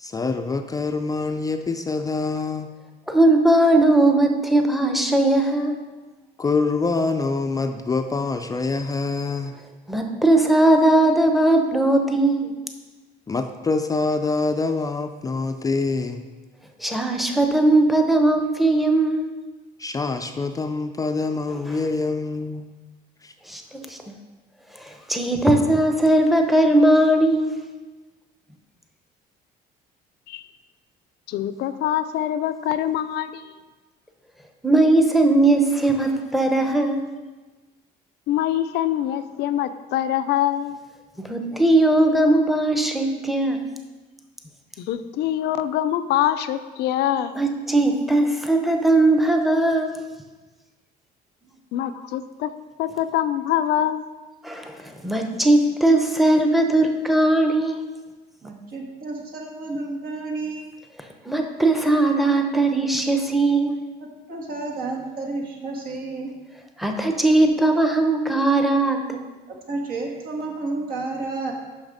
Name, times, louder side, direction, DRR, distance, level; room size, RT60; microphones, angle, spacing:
voice 1, 0.0-2.7 6.4-9.5 13.3-16.2 19.8-22.7 23.2-23.3, left 3 dB, 20° left, 6 dB, 0.4 m, -25 dB
voice 2, 3.1-5.8 9.9-12.5 16.8-19.3 21.7-21.8 23.5-23.6 23.9-24.1 24.8-27.5 34.6-37.0 41.3-43.6 47.4-49.9 54.4-57.8 61.3-63.7 66.8-69.2, right 2 dB, ahead, 4 dB, 0.8 m, -19 dB
voice 3, 31.3-33.5 38.3-40.8 44.8-47.3 51.7-52.5 52.8-54.0, left 11 dB, 80° left, 11 dB, 0.5 m, -24 dB
voice 4, 58.4-60.7 64.3-66.3 69.5-71.5, right 3 dB, 60° right, 0 dB, 1.6 m, -31 dB
6.4 x 5.8 x 5.0 m, 1.2 s
cardioid pair, 110°, 17 cm